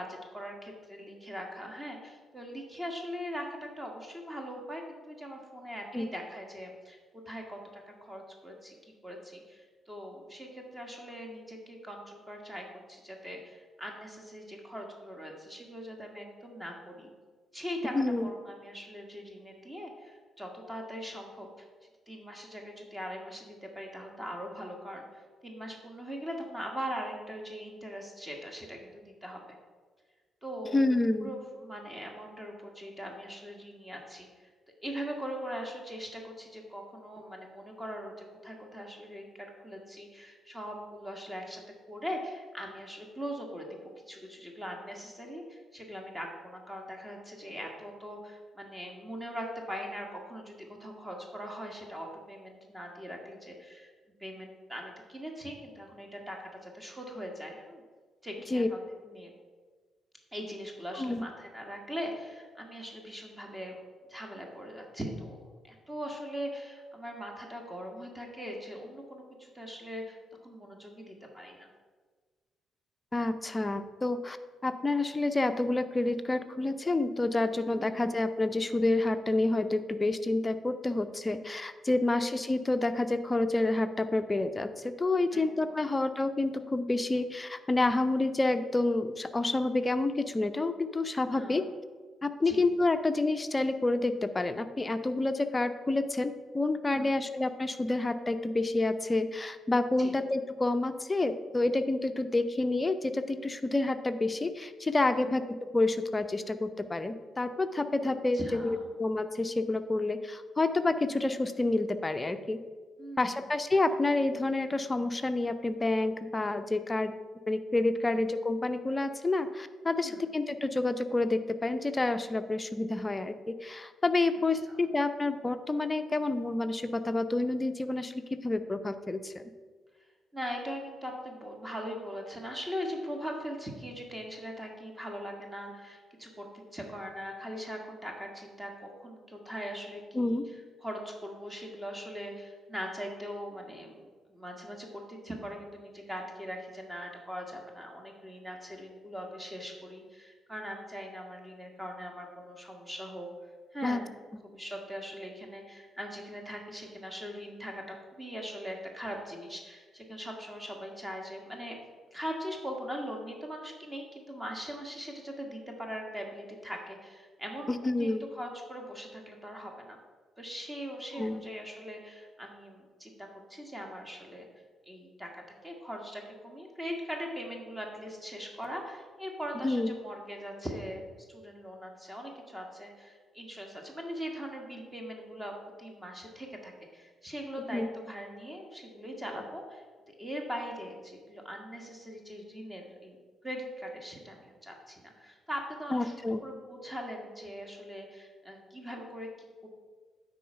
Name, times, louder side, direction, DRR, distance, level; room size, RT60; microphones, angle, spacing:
voice 1, 0.0-7.0 7.2-7.6 7.8-17.1 17.5-21.6 22.1-29.4 30.4-30.9 31.2-34.5 34.8-41.6 41.9-43.8 44.1-50.5 50.8-53.9 54.2-57.8 58.2-59.3 60.3-63.8 64.1-70.2 70.4-71.7 77.8-78.1 85.3-85.4 85.7-85.8 91.3-91.7 92.5-92.6 96.8-97.2 100.0-100.1 105.1-105.4 108.3-108.8 113.0-113.4 118.0-118.2 120.0-120.2 130.0-130.1 130.3-140.4 140.8-153.3 153.7-154.1 154.4-161.8 162.1-170.0 170.4-174.5 174.8-175.3 175.6-185.5 185.8-189.8 190.2-199.7, equal, 15° right, 1 dB, 1.5 m, -41 dB
voice 2, 17.9-18.3 30.7-31.3 58.5-58.7 61.0-61.2 73.1-74.4 74.6-91.6 92.2-112.6 113.2-117.1 117.5-129.4 140.1-140.5 153.8-154.0 167.7-168.3 171.2-171.4 179.6-179.9 187.7-187.9 195.9-196.4, left 2 dB, 20° left, 9 dB, 0.6 m, -29 dB
9.1 x 4.3 x 5.6 m, 1.5 s
figure-of-eight pair, 40°, 0 cm